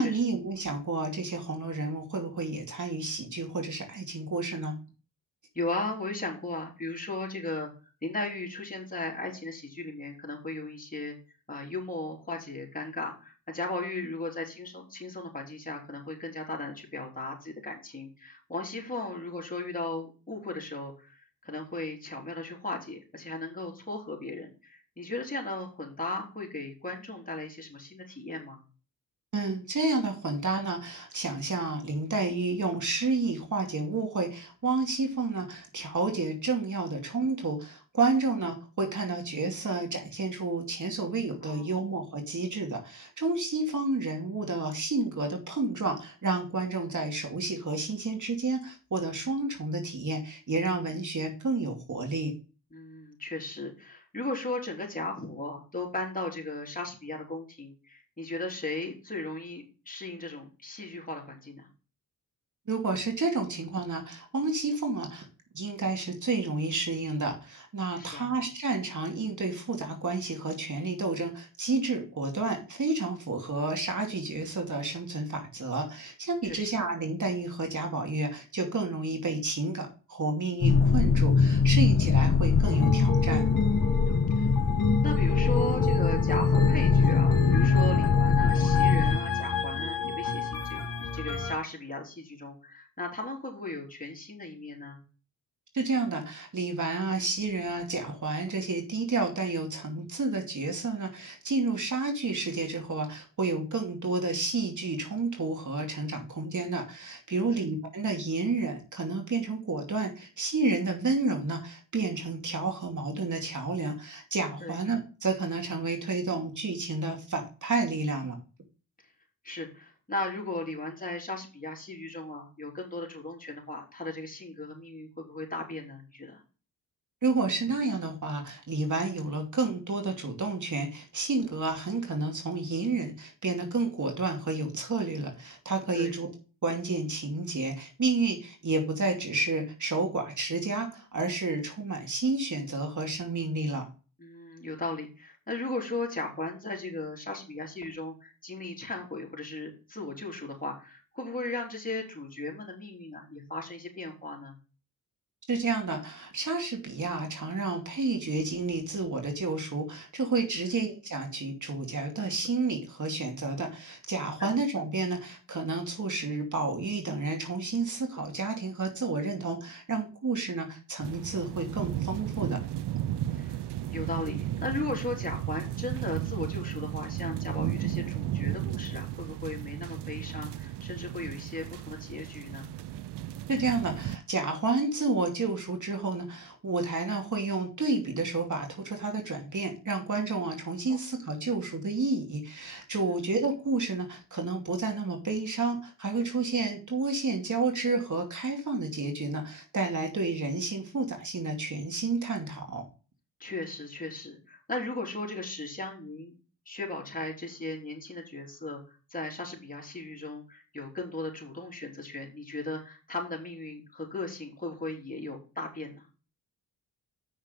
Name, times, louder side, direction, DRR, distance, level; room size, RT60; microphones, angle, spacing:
voice 1, 0.0-4.7 29.3-52.3 62.7-65.2 65.5-83.4 95.7-118.4 127.2-136.3 136.6-143.8 155.5-172.6 183.5-202.8, right 3 dB, 50° right, 3 dB, 2.7 m, -30 dB
voice 2, 5.6-7.7 8.0-11.2 11.5-28.6 41.4-41.8 52.7-61.7 68.0-68.3 76.4-76.7 84.4-84.5 85.0-95.0 107.3-107.6 114.6-114.8 119.4-126.4 135.9-136.2 144.2-154.6 160.5-160.8 164.4-164.5 173.3-173.6 173.9-182.7 190.9-191.0 193.0-193.3 203.4-206.3 206.7-216.1, left 2 dB, 20° left, -1 dB, 3.6 m, -37 dB
sound 1, 80.6-89.2, left 5 dB, 40° left, 0.7 m, -23 dB
sound 2, 82.6-91.6, left 3 dB, 55° left, 2.7 m, -29 dB
sound 3, 171.0-184.2, right 13 dB, 85° right, 0.6 m, -34 dB
8.0 x 6.4 x 5.2 m, 0.34 s
cardioid pair, 65°, 39 cm